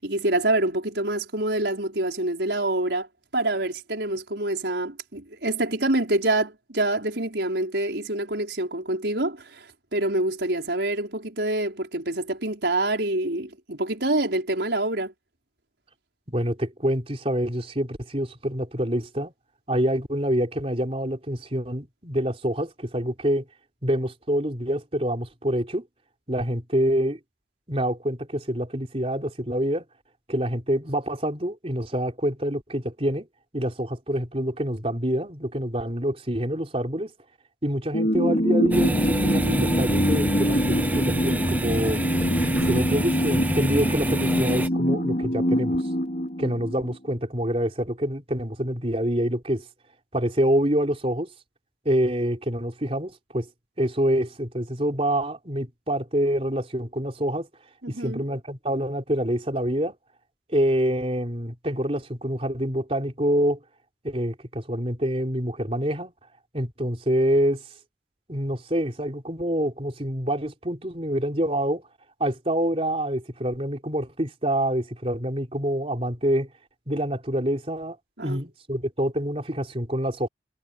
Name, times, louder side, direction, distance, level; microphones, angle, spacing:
voice 1, 0.0-3.1 3.3-15.1 57.8-58.2 78.2-78.4, right 2 dB, 75° right, 5.0 m, -26 dB
voice 2, 16.3-19.3 19.7-23.4 23.8-25.8 26.3-27.2 27.7-29.8 30.3-33.3 33.5-37.1 37.6-42.0 42.7-45.9 46.4-49.6 50.1-51.3 51.8-53.5 53.8-57.5 57.9-60.0 60.5-63.6 64.0-66.1 66.5-67.6 68.3-71.8 72.2-76.5 76.9-78.0 78.2-80.3, equal, 35° right, 4.1 m, -26 dB
sound 1, 37.9-46.9, equal, 50° left, 4.0 m, -24 dB
sound 2, 38.7-44.7, right 1 dB, 10° right, 0.6 m, -27 dB
head